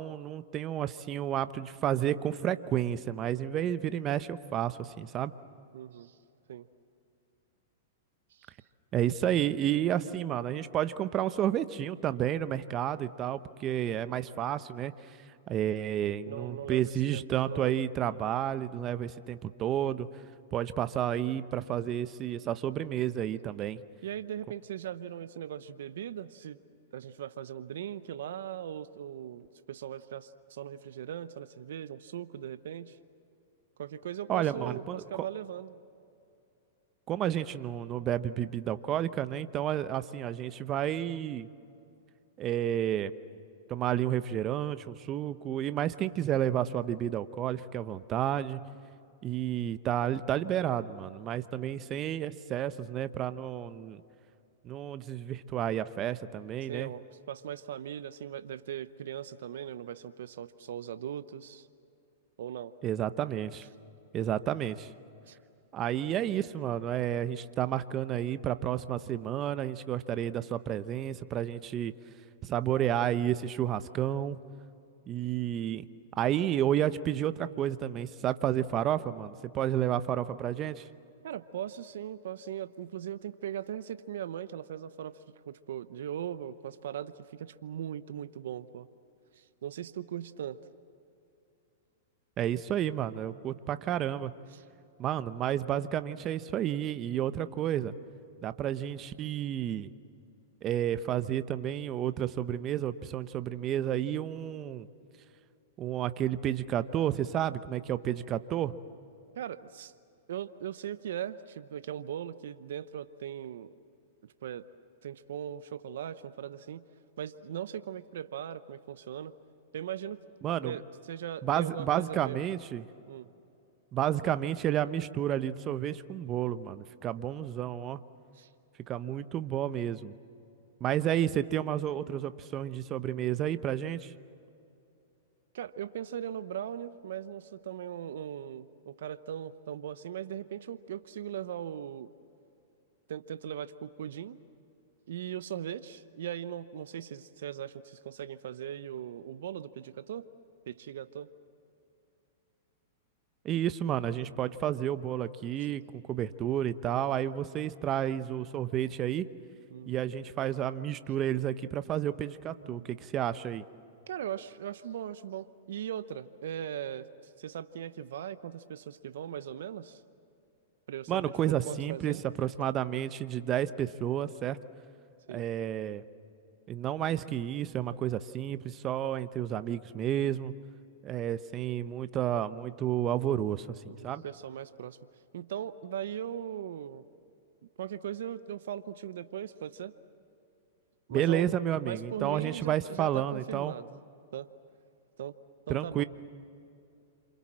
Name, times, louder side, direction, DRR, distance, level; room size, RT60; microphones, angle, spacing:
voice 1, 0.0-5.3 8.9-14.9 15.5-20.1 20.5-23.8 34.3-35.0 37.1-41.5 42.4-43.1 43.7-48.6 49.2-54.0 54.6-56.9 62.8-63.7 64.1-64.9 65.7-71.9 72.4-74.4 75.1-75.9 76.2-80.9 92.4-94.3 95.0-97.9 98.4-99.9 100.6-104.9 105.8-108.7 120.4-120.8 121.4-122.9 123.9-128.0 128.9-130.1 130.8-134.1 153.4-159.3 159.9-163.6 171.1-174.6 175.3-176.0 176.7-180.5 181.0-184.2 191.1-193.7 195.7-196.0, right 11 dB, 30° right, 13 dB, 0.9 m, -31 dB
voice 2, 5.7-6.2 6.5-6.7 8.3-8.5 16.3-17.8 23.3-23.4 24.0-26.6 26.9-33.0 33.8-35.7 56.7-57.0 57.3-61.7 62.4-62.7 65.3-65.4 81.2-88.9 89.3-90.6 94.5-94.6 97.8-98.0 109.4-109.9 110.3-113.7 114.2-114.7 115.0-116.8 117.2-119.3 119.7-120.2 120.6-122.4 123.1-123.3 128.3-128.5 131.9-132.2 135.5-142.1 143.1-144.4 145.1-150.3 150.7-151.3 159.7-160.0 162.6-162.9 164.1-170.0 170.9-172.2 175.3-175.4 183.9-185.0 185.3-187.0 187.6-189.9 191.1-191.5 191.8-193.9 194.3-194.5 195.2-195.3 195.7-196.0, right 10 dB, 70° right, 13 dB, 0.8 m, -39 dB
28.5 x 26.5 x 7.5 m, 2.7 s
hypercardioid pair, 115°, 0 cm